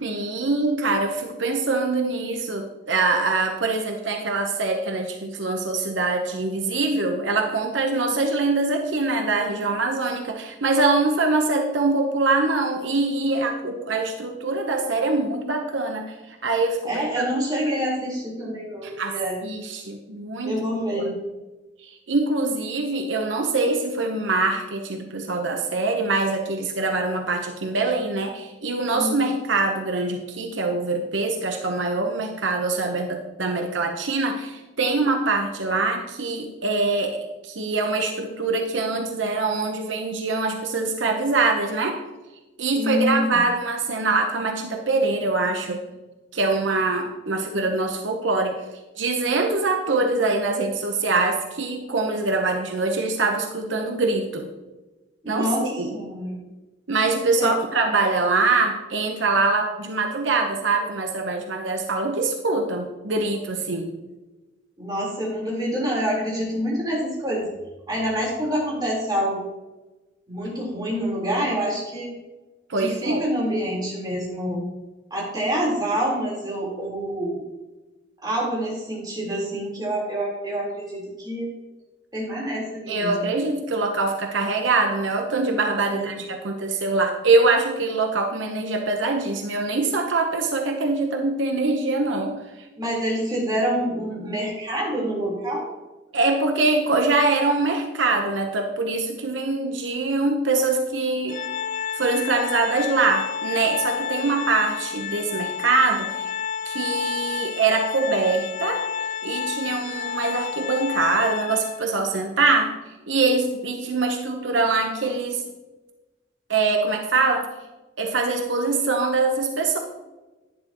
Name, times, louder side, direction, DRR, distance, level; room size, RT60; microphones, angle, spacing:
voice 1, 0.0-17.2 18.8-19.1 19.4-20.6 20.9-21.2 21.8-42.0 42.6-45.8 46.3-48.6 49.0-54.5 55.3-56.0 56.9-63.9 72.7-73.2 82.9-92.4 96.1-101.4 101.9-106.3 106.6-108.9 109.2-115.4 116.5-117.5 118.0-119.8, right 3 dB, 80° right, 3 dB, 0.9 m, -24 dB
voice 2, 16.8-19.4 20.4-21.2 28.9-29.3 42.7-43.4 55.2-56.4 57.4-57.5 64.8-67.5 67.9-69.4 70.3-72.1 72.8-74.7 75.1-77.4 78.2-81.5 82.1-83.2 85.9-86.1 92.8-95.7, equal, 20° right, -5 dB, 3.9 m, -27 dB
Organ, 101.3-112.0, left 7 dB, 40° left, 0.4 m, -30 dB
11.0 x 10.5 x 3.0 m, 1.1 s
head